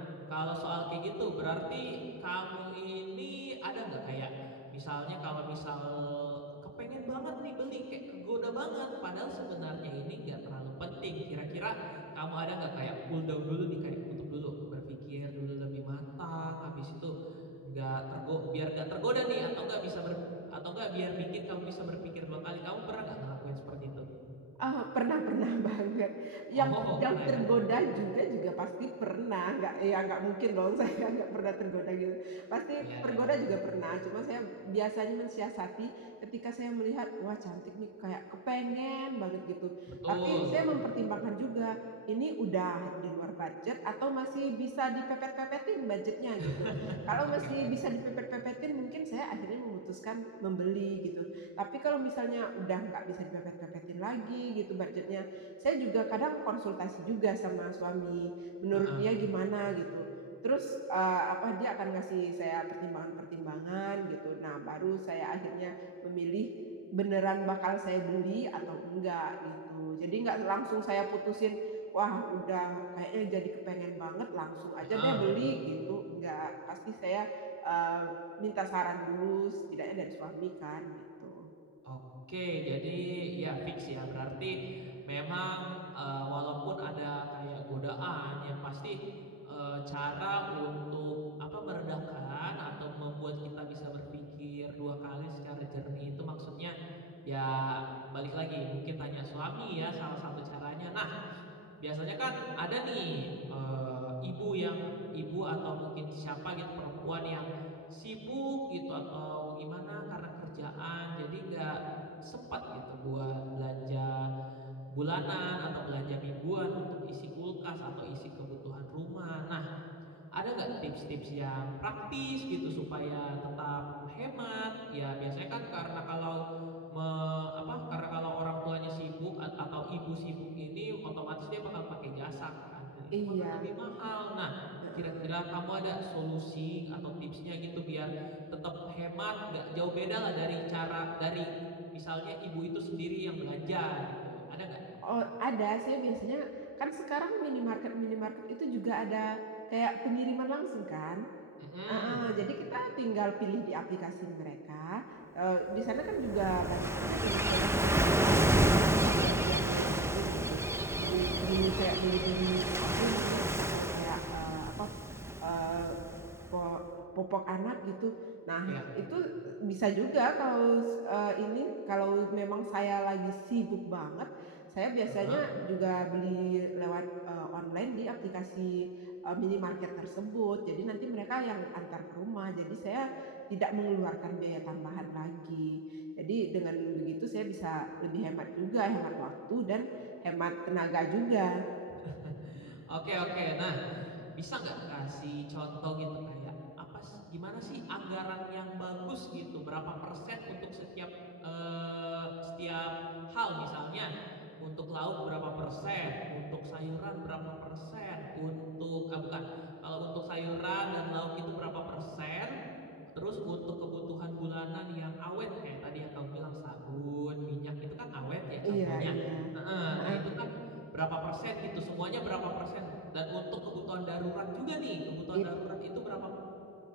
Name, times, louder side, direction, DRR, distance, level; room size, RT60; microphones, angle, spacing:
voice 1, 0.3-6.4 6.8-20.2 20.5-24.1 26.6-27.5 32.8-33.3 39.9-40.6 46.4-47.0 47.4-47.7 58.7-59.1 74.8-75.2 81.8-82.0 82.3-89.0 89.4-96.8 97.2-97.9 98.1-101.4 101.8-107.5 107.9-111.8 112.2-114.3 114.6-119.7 120.3-134.5 134.9-138.4 138.6-141.5 141.9-144.8 151.6-152.2 159.2-159.9 168.7-168.9 175.1-175.4 192.0-196.5 196.9-201.1 201.4-202.9 203.3-204.1 204.6-212.6 213.2-217.7 218.0-219.2 219.5-220.6 220.9-226.3, right 2 dB, 50° right, 1 dB, 5.5 m, -38 dB
voice 2, 24.6-41.8 42.1-46.7 47.1-53.4 53.7-60.1 60.4-66.5 66.9-78.1 78.4-81.5 133.1-133.7 134.8-135.3 145.0-149.4 149.7-151.3 151.9-164.9 165.4-166.0 166.5-166.8 167.1-168.2 168.5-169.3 169.6-191.6 218.6-219.5 220.0-220.2 225.3-225.4, right 5 dB, 80° right, 4 dB, 1.3 m, -34 dB
Gull seagull / Waves surf, 156.0-166.6, right 1 dB, 5° right, 1.0 m, -31 dB
26.0 x 23.5 x 9.1 m, 2.7 s
wide cardioid pair, 65°, 36 cm